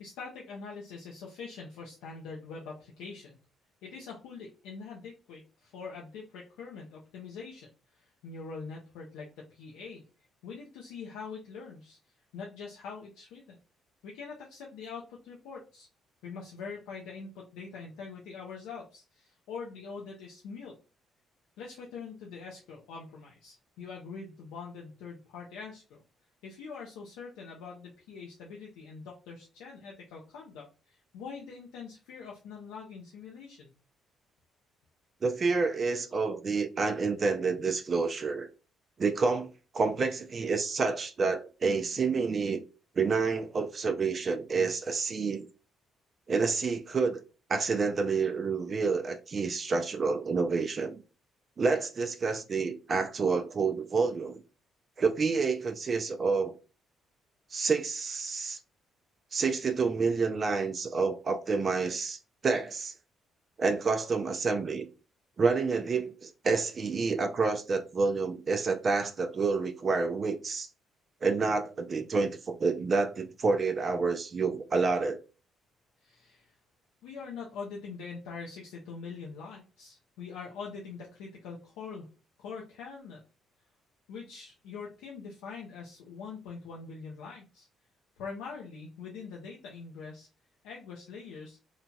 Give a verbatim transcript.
Static analysis is sufficient for standard web application. It is a wholly inadequate for a deep recurrent optimization neural network like the P A. We need to see how it learns, not just how it's written. We cannot accept the output reports. We must verify the input data integrity ourselves, or the audit is mute. Let's return to the escrow compromise. You agreed to bonded third-party escrow. If you are so certain about the P A stability and Doctor Chen ethical conduct, why the intense fear of non-logging simulation? The fear is of the unintended disclosure. The com- complexity is such that a seemingly benign observation is a C in a C could accidentally reveal a key structural innovation. Let's discuss the actual code volume. The P A consists of six, sixty-two million lines of optimized text and custom assembly. Running a deep S E E across that volume is a task that will require weeks and not the twenty-four, not the forty-eight hours you've allotted. We are not auditing the entire sixty-two million lines. We are auditing the critical core, core kernel, which your team defined as one point one billion lines, primarily within the data ingress, egress layers,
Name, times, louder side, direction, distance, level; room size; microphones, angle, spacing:
voice 1, 0.0-3.4 3.8-10.0 10.4-12.0 12.3-13.6 14.0-15.9 16.2-20.8 21.6-26.0 26.4-33.7 76.0-76.5 77.0-82.1 82.4-83.2 84.1-87.7 88.2-90.3 90.6-91.6, left 5 dB, 75° left, 0.6 m, -44 dB
voice 2, 35.2-38.5 39.0-39.5 39.7-42.6 43.0-45.5 46.3-47.2 47.5-51.0 51.6-54.4 55.0-56.5 57.5-58.6 59.3-62.9 63.6-64.9 65.4-70.7 71.2-75.2, right 4 dB, 45° right, 0.4 m, -28 dB
2.9 x 2.8 x 2.2 m
hypercardioid pair, 50°, 0 cm